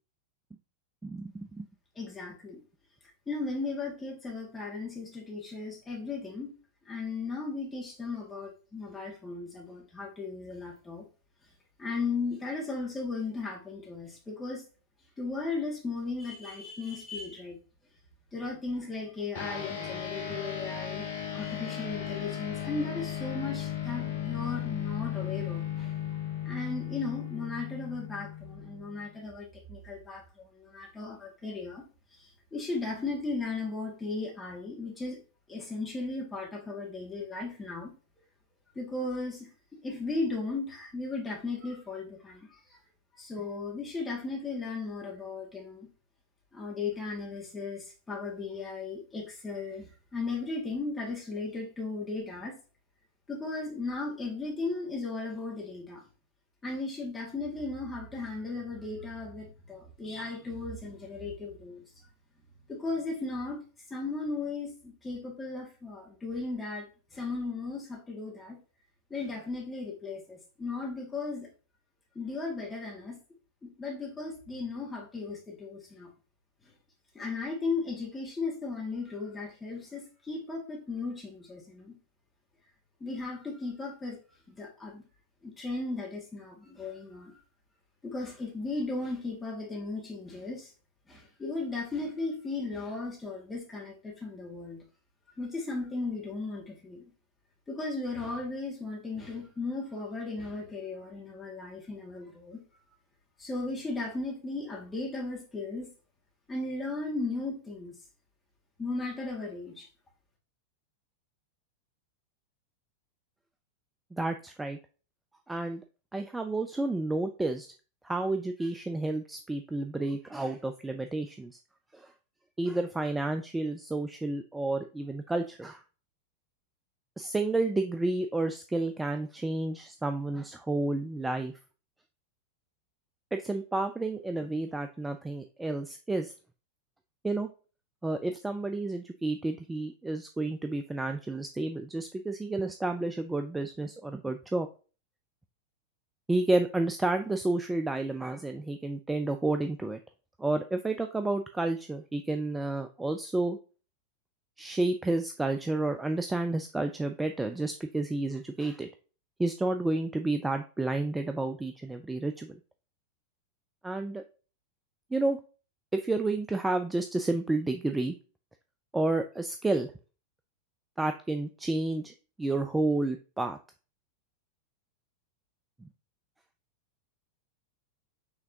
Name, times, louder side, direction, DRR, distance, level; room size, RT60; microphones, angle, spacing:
voice 1, 1.0-1.7 114.1-114.8 115.5-115.8 116.1-117.7 118.0-121.6 121.9-122.1 122.6-125.8 127.2-131.5 133.3-136.3 137.2-137.5 138.0-144.7 146.3-150.0 150.4-153.6 154.6-158.9 159.4-162.6 163.8-164.2 165.1-165.4 165.9-168.2 168.9-169.9 171.0-172.1 172.4-173.6 175.8-175.9, right 2 dB, 10° right, 6 dB, 0.3 m, -30 dB
voice 2, 1.9-2.6 3.3-6.5 6.8-11.0 11.8-14.6 15.2-17.6 18.3-25.9 26.4-31.8 32.5-35.2 35.5-37.9 38.7-39.5 39.8-42.5 43.2-45.9 46.5-52.5 53.3-56.0 56.6-61.8 62.7-63.6 63.9-66.9 67.1-68.6 69.1-71.5 72.1-73.2 73.6-76.1 77.1-82.0 83.0-84.2 84.5-85.0 85.4-87.3 88.0-90.7 91.1-94.8 95.4-97.0 97.7-102.6 103.4-105.9 106.5-107.9 108.8-109.9, left 3 dB, 15° left, -3 dB, 1.8 m, -36 dB
sound 1, 19.4-29.1, left 10 dB, 60° left, 0.9 m, -36 dB
5.8 x 3.4 x 2.7 m, 0.36 s
figure-of-eight pair, 90°, 0 cm